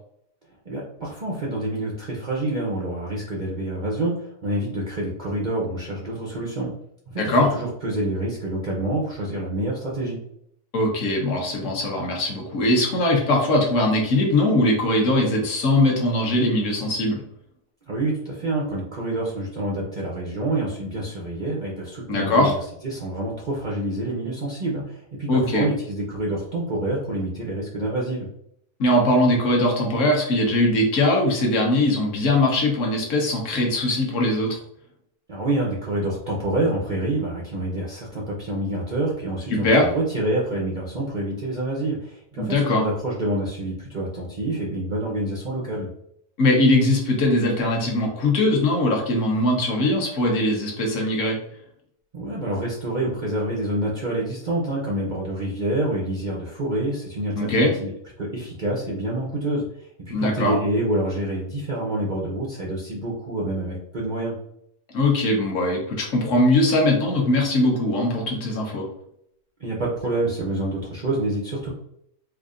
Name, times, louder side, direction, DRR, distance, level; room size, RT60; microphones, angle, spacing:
voice 1, 0.7-6.7 7.1-10.2 17.9-22.6 22.8-28.3 35.3-45.9 52.1-57.9 58.2-64.3 69.6-71.7, right 1 dB, 75° right, -3 dB, 0.4 m, -27 dB
voice 2, 7.2-7.5 10.7-17.2 22.1-22.5 25.3-25.7 28.8-34.6 39.5-39.9 42.4-42.8 46.4-51.4 57.3-57.7 60.1-60.6 64.9-68.9, left 1 dB, 50° left, -1 dB, 1.2 m, -21 dB
4.6 x 2.5 x 2.5 m, 0.73 s
omnidirectional pair, 1.8 m